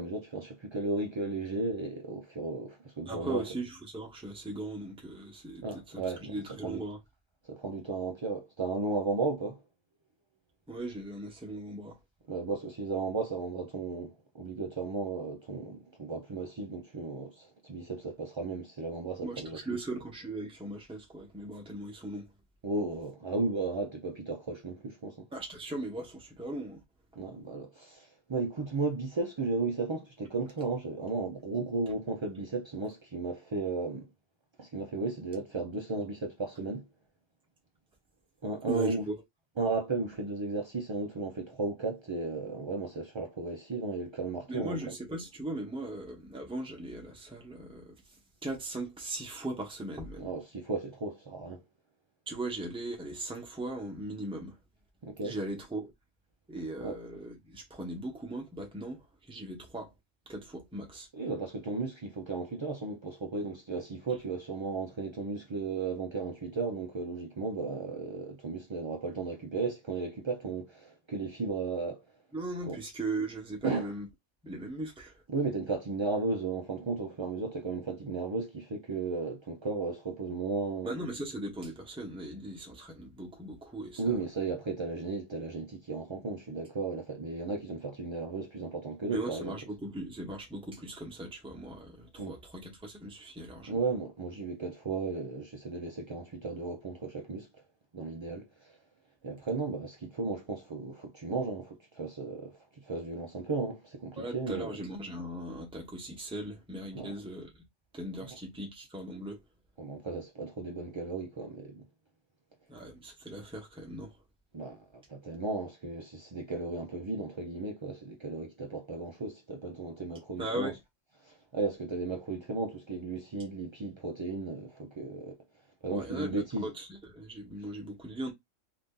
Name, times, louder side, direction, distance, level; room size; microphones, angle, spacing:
voice 1, 0.0-3.4 5.6-6.3 6.6-6.8 7.4-9.6 12.3-19.6 22.6-25.3 27.2-34.1 34.6-36.9 38.4-39.1 39.6-44.8 50.2-51.6 55.0-55.4 56.8-57.0 61.1-72.0 72.7-72.8 73.6-73.9 75.3-80.9 84.0-89.5 92.2-92.4 93.7-97.5 97.9-98.8 99.2-104.7 106.9-107.1 109.8-111.9 114.5-120.7 121.2-125.4 125.8-126.7, right 3 dB, 50° right, 0.3 m, -35 dB
voice 2, 3.1-5.6 5.9-7.0 10.7-12.0 19.2-22.3 25.3-26.8 38.7-39.2 44.5-48.0 48.4-50.3 52.3-54.6 55.2-55.9 56.5-59.9 60.3-61.1 72.3-74.1 74.4-75.2 80.8-84.1 89.1-93.8 104.2-107.6 107.9-109.4 112.7-114.2 120.4-120.8 125.9-128.3, right 1 dB, 5° right, 0.8 m, -39 dB
2.9 x 2.6 x 3.6 m
omnidirectional pair, 1.3 m